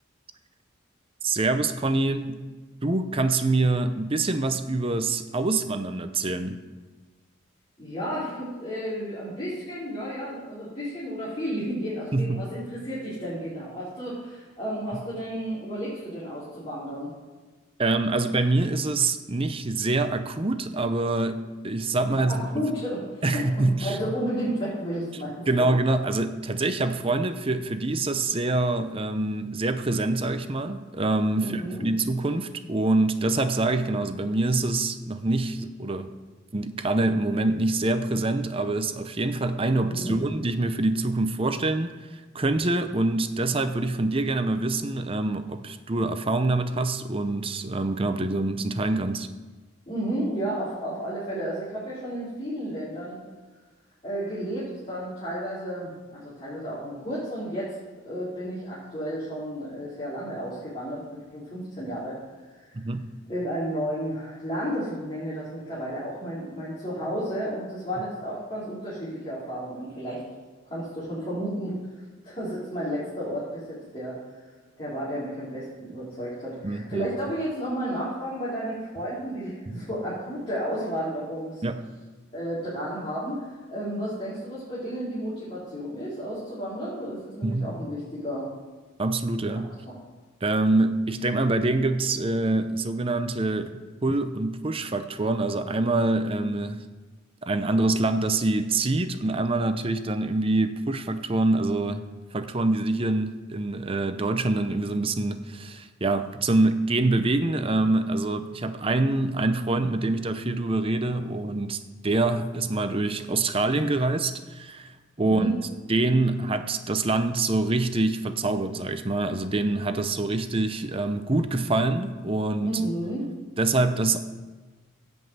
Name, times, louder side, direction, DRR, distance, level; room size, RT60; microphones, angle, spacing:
voice 1, 1.2-2.4 2.8-6.6 12.1-12.5 17.8-22.7 23.2-24.0 25.5-36.1 36.5-41.9 42.3-49.3 62.7-63.1 76.6-77.1 79.7-79.8 81.6-81.8 87.4-87.7 89.0-89.7 90.4-93.7 94.0-96.8 97.4-102.1 102.3-115.6 115.9-122.8 123.6-124.2, right 2 dB, 30° right, 9 dB, 0.7 m, -25 dB
voice 2, 7.8-17.1 22.3-25.7 31.4-31.9 40.0-40.1 49.9-53.2 54.0-57.8 58.0-62.2 63.3-70.2 70.7-71.7 72.2-74.2 74.8-81.6 82.3-83.4 83.7-88.5 89.9-90.0 115.2-115.5 122.6-123.2, equal, 30° left, -10 dB, 4.0 m, -32 dB
16.5 x 5.5 x 7.9 m, 1.3 s
head